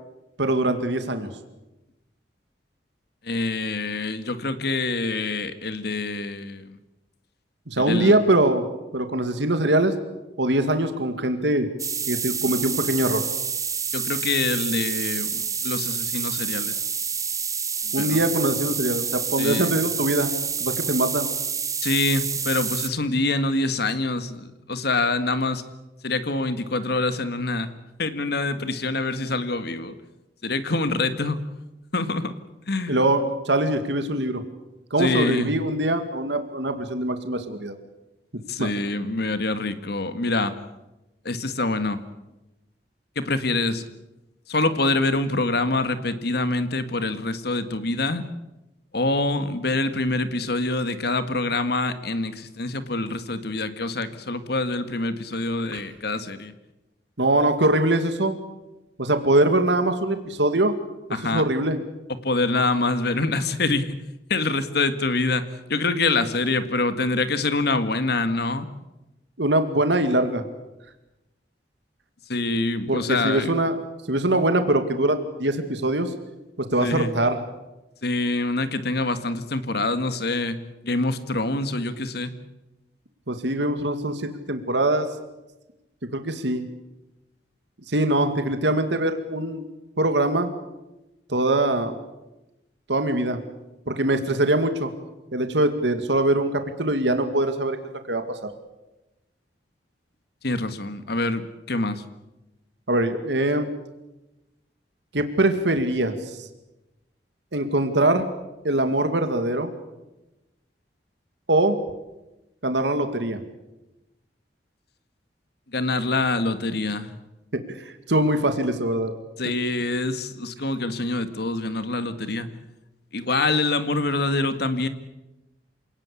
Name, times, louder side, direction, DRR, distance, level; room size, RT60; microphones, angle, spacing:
voice 1, 0.4-1.3 7.7-8.6 8.9-10.0 10.4-11.7 12.1-13.2 17.9-20.3 20.6-21.3 32.9-34.4 34.9-37.7 38.6-38.7 55.7-55.8 57.2-58.4 59.0-60.7 61.2-61.8 69.4-70.4 72.9-73.8 74.1-76.1 76.6-77.4 83.3-85.1 86.1-86.6 87.9-89.6 90.0-90.5 91.3-92.0 92.9-93.4 93.9-94.9 95.3-98.5 102.9-103.7 105.1-106.5 107.5-108.3 108.6-109.7 111.5-111.8 112.6-113.4 117.5-117.8 118.1-119.1, right 1 dB, 80° right, 8 dB, 2.2 m, -22 dB
voice 2, 3.2-6.8 7.8-8.2 13.9-16.8 17.8-18.2 19.4-19.7 21.8-25.6 26.0-27.7 28.0-29.9 30.4-31.4 31.9-32.3 32.7-33.0 35.0-35.5 38.5-40.6 41.3-42.0 43.2-43.8 44.5-48.2 48.9-56.5 61.1-61.4 62.2-64.0 64.3-68.7 72.3-73.5 76.8-77.1 78.0-82.3 100.4-102.0 115.7-117.1 119.4-122.5 123.1-124.9, left 2 dB, 65° left, 11 dB, 1.9 m, -25 dB
sound 1, 11.8-22.9, right 6 dB, 20° right, 1.0 m, -28 dB
28.0 x 18.5 x 8.6 m, 0.99 s
head